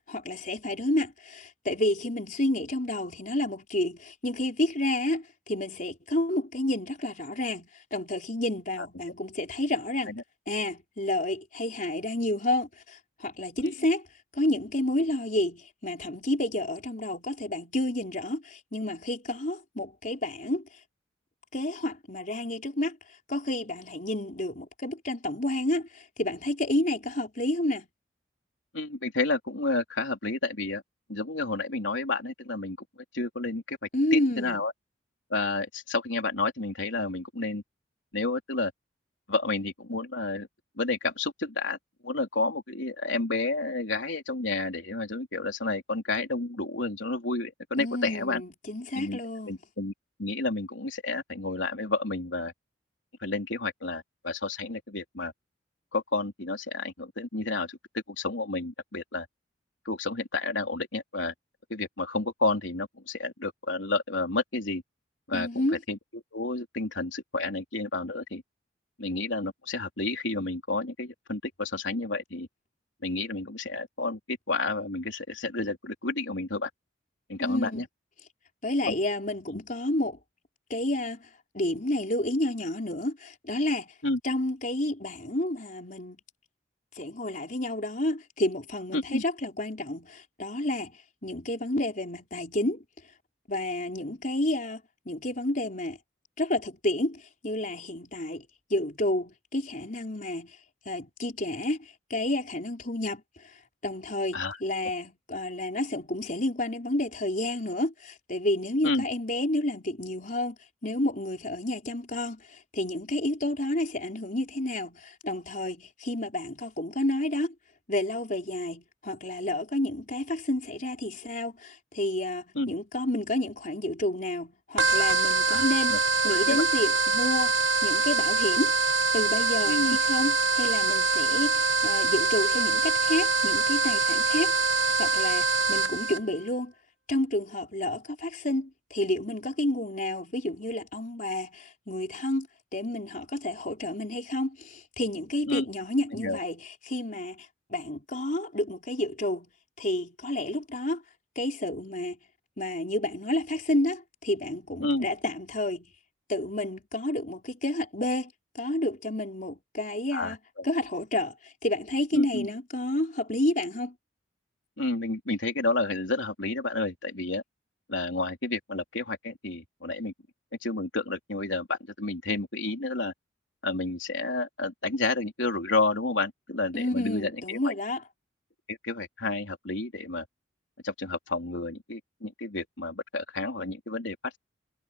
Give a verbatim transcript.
hoặc là sẽ phải đối mặt. Tại vì khi mình suy nghĩ trong đầu thì nó là một chuyện, nhưng khi viết ra á, thì mình sẽ có một cái nhìn rất là rõ ràng. Đồng thời khi nhìn vào, bạn cũng sẽ thấy rõ rằng, à, lợi hay hại đang nhiều hơn. Hoặc là chính xác, có những cái mối lo gì mà thậm chí bây giờ ở trong đầu có thể bạn chưa nhìn rõ, nhưng mà khi có một cái bảng kế hoạch mà ra ngay trước mắt, có khi bạn lại nhìn được một cái bức tranh tổng quan á, thì bạn thấy cái ý này có hợp lý không nè? Ừm, mình thấy là cũng, ơ, khá hợp lý tại vì á, giống như hồi nãy mình nói với bạn ấy, tức là mình cũng chưa có lên kế hoạch chi tiết như thế Ừm, nào á. Và s sau khi nghe bạn nói thì mình thấy là mình cũng nên nếu tức là vợ mình thì cũng muốn là vấn đề cảm xúc trước đã, muốn là có một cái em bé gái ở trong nhà để mà, giống như kiểu là, sau này con cái đông đủ rồi cho nó vui, có nếp có tẻ á bạn. ừm, chính Thì xác mình luôn. mình mình nghĩ là mình cũng sẽ phải ngồi lại với vợ mình và cũng phải lên kế hoạch là và so sánh là cái việc mà có con thì nó sẽ ảnh hưởng tới như thế nào tới tới cuộc sống của mình, đặc biệt là cuộc sống hiện tại nó đang ổn định ấy, và cái việc mà không có con thì nó cũng sẽ được, ờ, lợi và mất cái gì, và Ừm cũng hứm, phải thêm yếu tố tinh thần, sức khỏe này kia vào nữa thì mình nghĩ là nó cũng sẽ hợp lý khi mà mình có những cái phân tích và so sánh như vậy thì mình nghĩ là mình cũng sẽ có một kết quả và mình cứ sẽ sẽ đưa ra được quyết định của mình thôi bạn. Mình cảm ơn bạn ừm. nhé. Với Vâng. lại, à, mình cũng Ừm, có một cái, a, điểm này lưu ý nho nhỏ nữa, đó là ừm, trong cái bảng mà mình sẽ ngồi lại với nhau đó á, thì một phần mình ừm, thấy ừm, rất là quan trọng, đó là những cái vấn đề về mặt tài chính và những cái, a, những cái vấn đề mà rất là thực tiễn, như là hiện tại dự trù cái khả năng mà, ờ, chi trả, cái, a, khả năng thu nhập. Đồng thời à, là, ờ, là nó sẽ cũng sẽ liên quan đến vấn đề thời gian nữa. Tại vì nếu như có ừm, em bé, nếu làm việc nhiều hơn, nếu một người phải ở nhà chăm con thì những cái yếu tố đó nó sẽ ảnh hưởng như thế nào? Đồng thời khi mà bạn con cũng có nói đó, về lâu về dài hoặc là lỡ có những cái phát sinh xảy ra thì sao? Thì, à, ừm, những có mình có những khoản dự trù nào? Hoặc là mình có nên rồi, nghĩ ô kê đến bạn. việc mua những cái bảo hiểm từ bây giờ Ừm, hay không? Hay là mình sẽ ờ, dự trù theo những cách khác, những cái tài sản khác, hoặc là mình cũng chuẩn bị luôn trong trường hợp lỡ có phát sinh thì liệu mình có cái nguồn nào, ví dụ như là ông bà, người thân để mình họ có thể hỗ trợ mình hay không? Thì những cái ừm, việc nhỏ nhặt mình như hiểu. vậy khi mà bạn có được một cái dự trù thì có lẽ lúc đó cái sự mà mà như bạn nói là phát sinh đó thì bạn cũng Ừm, đã tạm thời tự mình có được một cái kế hoạch B, có được cho mình một cái à, à, rồi, kế hoạch hỗ trợ, thì bạn thấy cái ừm, này ừm. nó có hợp lý với bạn không? Ừm, mình mình thấy cái đó là rất là hợp lý đó bạn ơi. Tại vì á là ngoài cái việc mà lập kế hoạch ấy, thì hồi nãy mình cũng chưa mường tượng được, nhưng bây giờ bạn cho mình thêm một cái ý nữa là, ờ, mình sẽ, ờ, đánh giá được những cái rủi ro, đúng không bạn? Tức là để mà đưa ra Ừm, những kế đúng rồi hoạch đó. kế kế hoạch hai hợp lý để mà trong trường hợp phòng ngừa những cái những cái việc mà bất khả kháng hoặc là những cái vấn đề phát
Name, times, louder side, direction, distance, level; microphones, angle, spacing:
voice 1, 0.1-10.2 10.5-14.0 14.3-20.6 21.5-23.0 23.3-27.9 33.9-34.6 47.8-49.6 65.3-65.8 77.4-77.8 78.6-80.2 80.7-81.3 81.5-83.9 84.2-86.2 86.9-92.8 93.5-96.0 96.4-98.4 98.7-100.6 100.8-103.5 103.8-117.5 117.9-126.0 126.2-127.5 127.8-128.7 129.1-134.7 135.0-136.7 137.1-142.5 142.7-149.5 149.8-151.0 151.4-152.2 152.6-155.9 156.3-160.4 160.6-163.9 176.7-178.0, left 1 dB, 45° left, 4.5 m, -30 dB
voice 2, 28.7-30.8 31.1-32.8 33.1-33.8 34.1-34.7 35.3-37.6 38.1-38.7 39.3-40.5 40.8-41.8 42.0-48.4 48.9-49.2 49.5-49.9 50.2-52.5 53.2-55.3 55.9-59.3 59.9-61.3 61.7-64.8 65.3-66.0 66.3-68.4 69.0-72.5 73.0-76.7 77.3-77.9 78.9-79.0 84.0-84.2 88.9-89.2 104.3-104.6 108.8-109.0 122.6-122.7 125.5-126.0 126.2-126.6 129.6-130.0 145.5-145.7 146.1-146.4 154.8-155.1 160.1-160.6 162.1-162.5 164.8-167.4 167.9-170.1 170.6-173.1 173.6-177.7 178.7-180.3 180.8-184.4, left 3 dB, 85° left, 3.6 m, -30 dB
sound 1, 124.8-136.2, right 3 dB, 75° right, 1.1 m, -24 dB
head